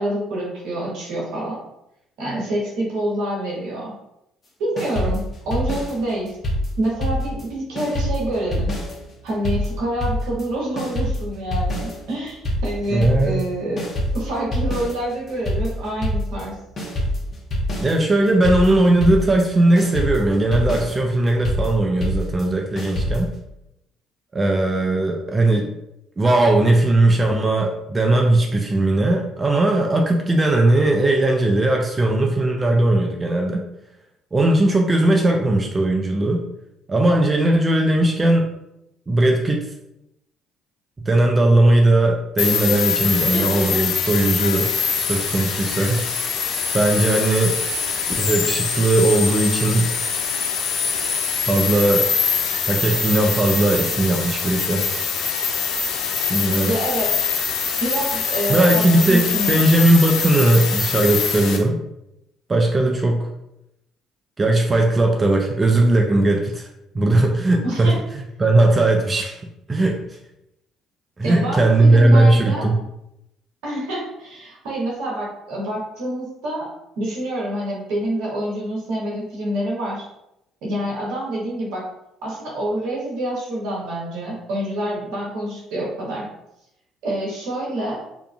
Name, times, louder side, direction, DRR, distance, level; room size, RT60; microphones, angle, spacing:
voice 1, 0.0-1.6 2.2-3.9 4.6-6.4 6.8-8.8 9.2-13.8 14.1-16.6 43.3-43.6 56.6-57.1 57.8-59.5 67.6-67.9 71.2-72.7 73.6-76.7 77.0-80.0 80.6-81.9 82.2-86.2 87.0-88.0, right 1 dB, 70° right, -4 dB, 0.9 m, -27 dB
sound 1, 4.8-7.5 7.8-23.4, equal, 40° left, 0.9 m, -26 dB
voice 2, 12.9-13.4 17.8-23.3 24.3-25.7 26.2-33.6 34.3-36.4 36.9-38.5 39.1-39.7 41.1-46.1 46.7-47.6 48.2-50.0 51.5-52.1 52.7-54.8 56.3-56.7 58.5-61.8 62.5-63.3 64.4-66.7 66.9-67.9 68.4-69.4 69.7-70.2 71.2-72.8, right 2 dB, 25° right, 1 dB, 0.4 m, -18 dB
sound 2, 42.4-61.6, left 6 dB, 65° left, 0.4 m, -24 dB
2.7 x 2.3 x 2.3 m, 0.84 s
hypercardioid pair, 55°, 0 cm